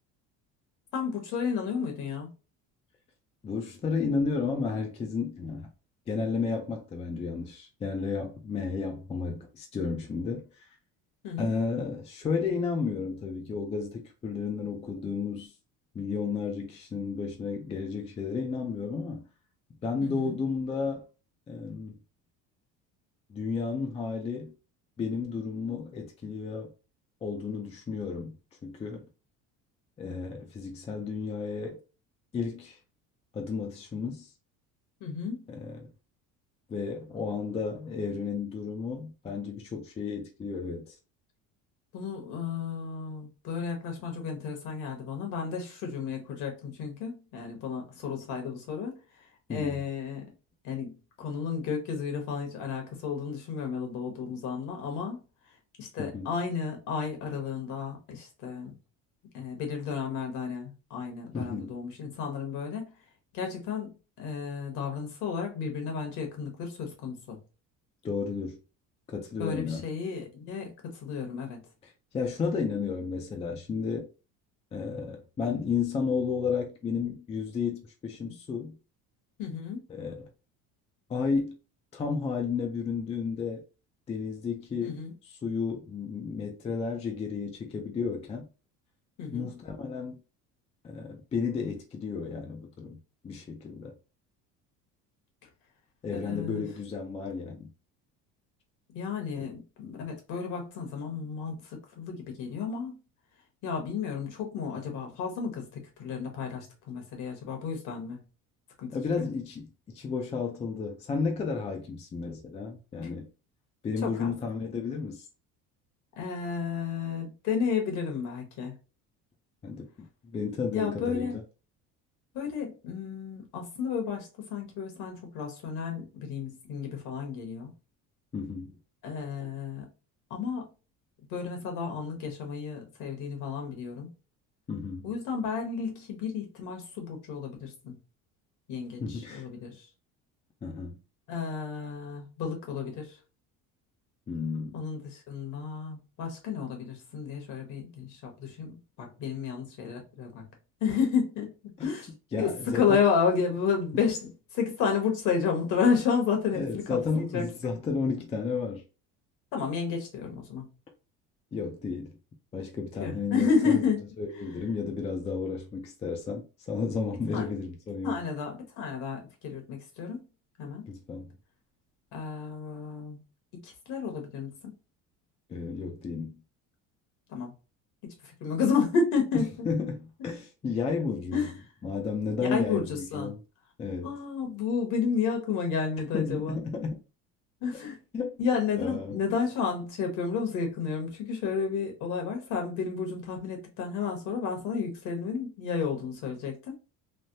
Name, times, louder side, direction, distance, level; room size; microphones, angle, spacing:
voice 1, 0.9-2.3 11.2-11.5 20.0-20.4 35.0-35.4 41.9-49.0 49.5-50.3 50.6-55.2 55.8-58.7 59.3-62.8 63.3-67.4 69.4-71.6 78.2-78.3 79.4-79.8 84.8-85.1 89.2-89.5 96.1-96.6 98.9-103.0 103.6-108.2 108.8-109.3 114.0-114.3 116.2-118.7 120.7-121.4 122.3-127.7 129.0-129.9 130.3-130.7 131.3-134.1 135.0-138.0 138.7-139.9 141.3-143.2 144.7-150.5 150.8-151.5 151.8-152.1 152.4-157.5 159.5-160.7 163.0-164.0 167.3-167.5 168.0-170.2 170.6-170.9 172.1-173.2 173.5-174.7 177.3-177.5 178.0-179.7 181.3-181.5 182.4-183.3 184.0-186.6 187.6-188.0 188.4-196.8, left 6 dB, 65° left, 1.2 m, -32 dB
voice 2, 3.4-5.7 6.1-10.7 11.4-15.5 15.9-19.3 19.8-21.0 21.5-22.0 23.3-24.5 25.0-26.7 27.2-28.3 28.6-29.0 30.0-31.8 32.3-32.8 33.3-34.3 35.5-35.9 36.7-41.0 49.5-49.8 56.0-56.3 61.3-61.8 68.0-68.6 69.1-69.8 71.8-74.1 74.7-78.8 79.9-80.3 81.1-81.6 81.9-83.6 84.1-88.5 89.3-90.2 90.8-93.0 93.2-93.9 96.0-97.7 108.9-113.3 113.8-115.3 119.6-119.9 120.2-121.4 128.3-128.7 134.7-135.1 139.0-139.5 140.6-141.0 144.3-144.8 151.8-151.9 152.3-153.0 156.5-158.8 161.5-162.2 162.5-163.8 164.2-168.2 170.9-171.3 175.5-176.4 179.3-181.5 181.8-183.4 183.8-184.1 186.1-187.0 188.1-188.4 188.8-189.1, left 5 dB, 20° left, 0.4 m, -32 dB
3.3 x 2.1 x 2.6 m
cardioid pair, 125°, 33 cm